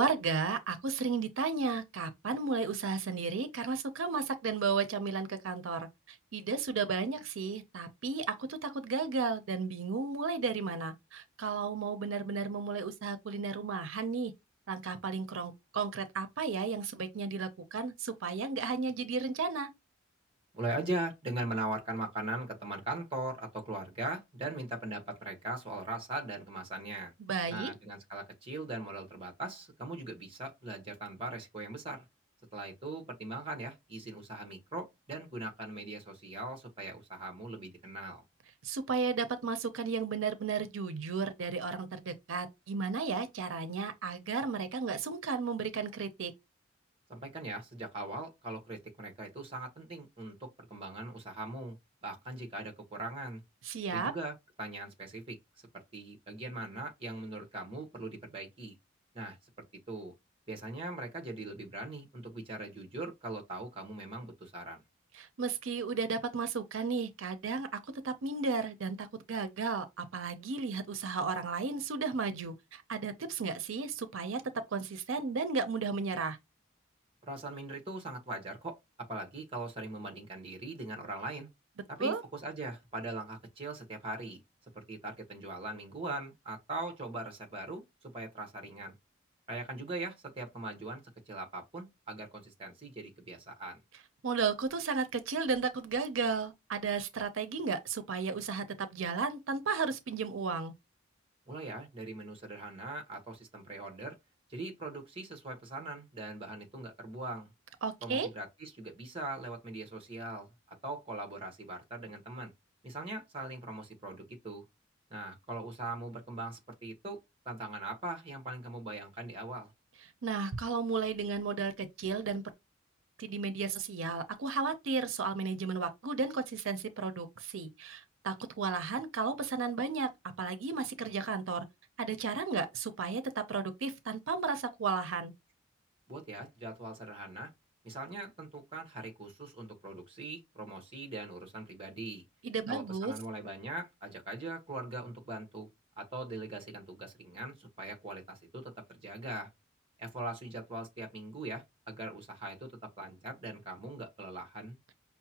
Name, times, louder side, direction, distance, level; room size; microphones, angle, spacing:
voice 1, 0.0-14.3 14.7-19.7 27.3-27.7 38.6-46.3 53.6-54.1 65.2-74.4 74.7-76.4 82.0-82.2 94.2-100.7 107.8-108.3 120.2-122.4 123.2-130.1 130.4-131.7 132.0-135.3 142.4-143.1, right 5 dB, 90° right, 0.6 m, -34 dB
voice 2, 20.5-27.1 27.5-32.0 32.5-38.2 47.1-51.8 52.0-53.4 53.9-55.4 55.7-58.7 59.1-59.4 59.9-60.1 60.5-64.8 77.2-81.5 81.9-84.4 84.7-88.9 89.5-93.8 101.5-104.2 104.5-107.5 108.0-112.5 112.8-114.7 115.1-119.7 136.1-137.5 137.8-142.2 142.7-145.7 146.0-149.5 150.0-154.8, right 2 dB, 30° right, 1.0 m, -41 dB
5.6 x 2.0 x 2.8 m
head